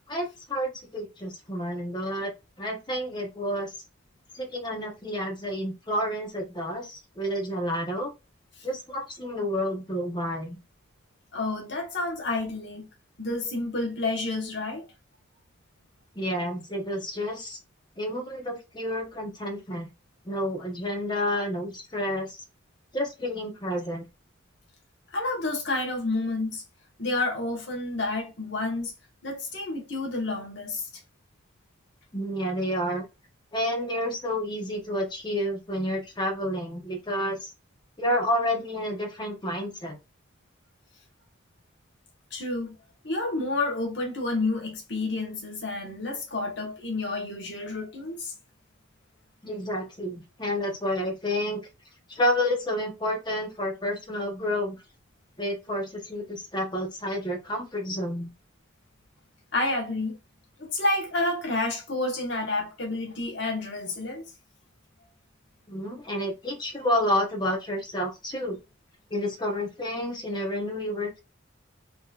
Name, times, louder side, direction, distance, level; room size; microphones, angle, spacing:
voice 1, 0.1-2.3 2.6-3.7 4.3-8.1 8.6-10.6 16.1-17.6 18.0-19.9 20.2-22.4 22.9-24.0 32.1-33.0 33.5-37.5 38.0-40.0 49.4-51.6 52.1-54.8 55.4-58.3 65.7-68.6 69.1-71.2, equal, 25° left, 1.0 m, -30 dB
voice 2, 11.3-12.9 13.2-14.9 25.1-26.6 27.0-28.9 29.2-30.9 42.3-42.8 43.0-48.3 59.5-60.2 60.6-64.3, left 2 dB, 60° left, 1.2 m, -29 dB
3.7 x 3.0 x 2.4 m
head